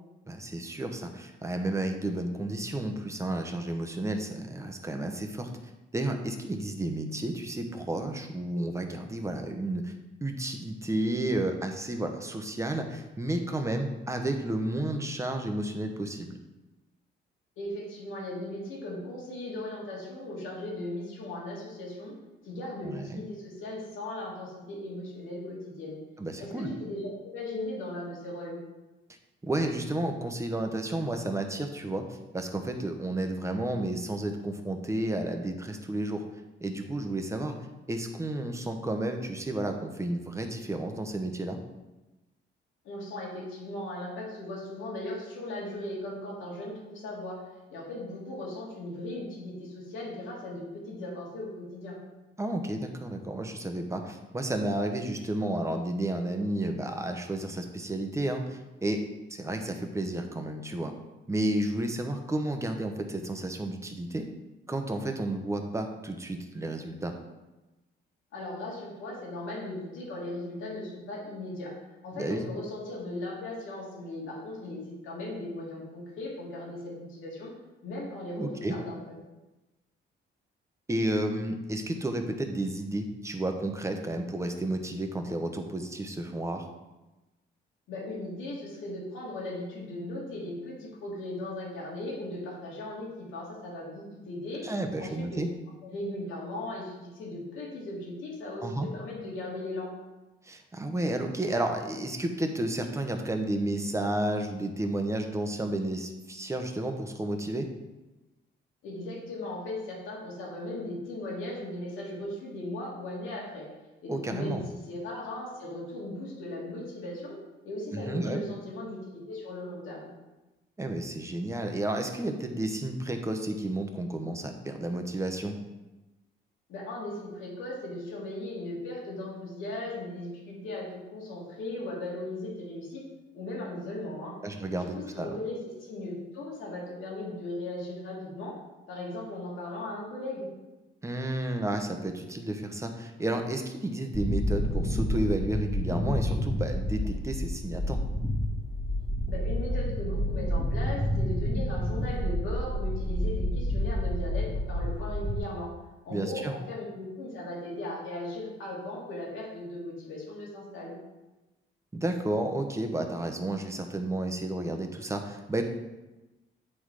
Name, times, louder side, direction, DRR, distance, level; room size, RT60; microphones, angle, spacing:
voice 1, 0.2-5.5 5.9-9.9 10.2-16.3 22.8-23.2 26.2-26.7 29.4-36.2 36.6-37.6 37.9-41.6 52.4-59.0 59.3-60.9 61.3-64.3 64.7-67.1 72.1-72.5 78.4-78.7 80.9-86.7 94.6-95.5 98.6-98.9 100.4-107.7 114.1-114.7 117.9-118.4 120.8-125.6 134.4-135.3 141.0-148.0 156.1-156.5 161.9-165.6, right 1 dB, 15° right, 4 dB, 1.1 m, -32 dB
voice 2, 17.6-22.1 22.4-26.0 26.4-28.6 42.8-47.4 47.7-52.0 68.3-71.7 72.0-77.5 77.8-79.1 87.9-94.7 95.0-95.4 95.8-99.9 108.8-113.7 114.0-114.6 114.9-117.4 117.6-120.1 126.7-133.0 133.3-134.3 134.7-138.5 138.9-140.5 149.3-155.7 156.0-160.9, left 1 dB, 85° left, -4 dB, 2.6 m, -37 dB
sound 1, 144.1-155.4, equal, 5° left, 1.8 m, -29 dB
8.8 x 4.0 x 4.9 m, 1.1 s
cardioid pair, 90°, 20 cm